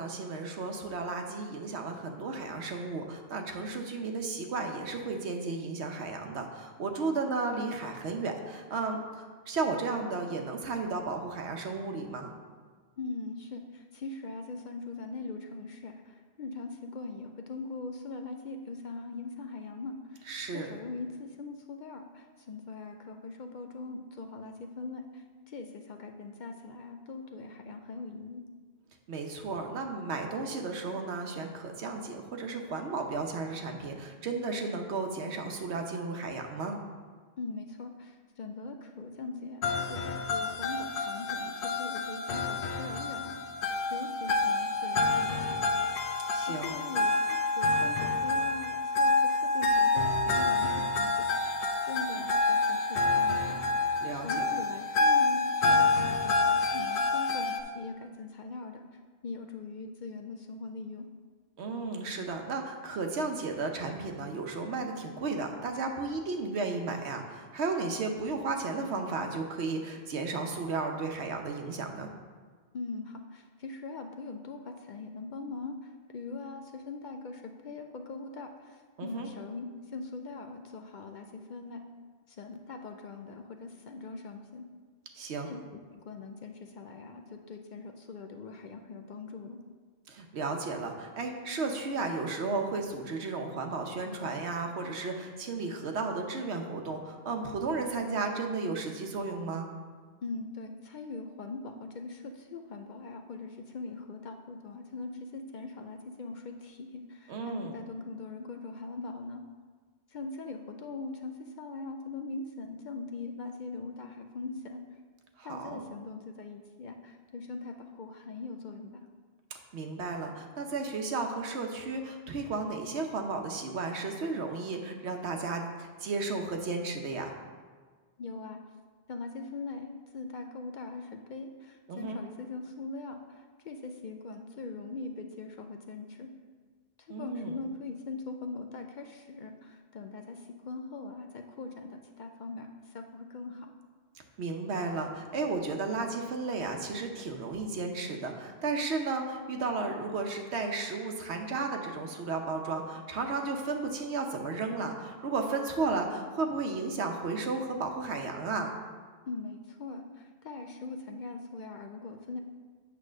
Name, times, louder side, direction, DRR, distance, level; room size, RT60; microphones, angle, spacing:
voice 1, 0.0-12.3 20.3-20.7 29.1-36.8 46.3-46.7 54.0-54.5 61.6-72.1 79.0-79.3 85.1-85.5 90.1-99.7 107.3-107.7 115.4-115.8 119.7-127.3 131.9-132.2 137.1-137.5 144.4-158.7, right 3 dB, 85° right, 3 dB, 1.1 m, -34 dB
voice 2, 13.0-20.2 20.5-28.4 37.4-43.4 43.9-45.8 46.5-51.5 51.8-53.6 54.2-58.8 59.2-61.1 72.7-81.8 82.3-84.6 85.4-89.6 100.2-109.4 110.1-114.8 115.4-119.0 128.2-128.6 129.1-136.3 137.2-143.7 159.3-162.4, left 3 dB, 55° left, 5 dB, 0.6 m, -41 dB
sound 1, 39.6-57.6, left 3 dB, 90° left, 0.9 m, -28 dB
8.4 x 3.2 x 6.2 m, 1.5 s
omnidirectional pair, 1.1 m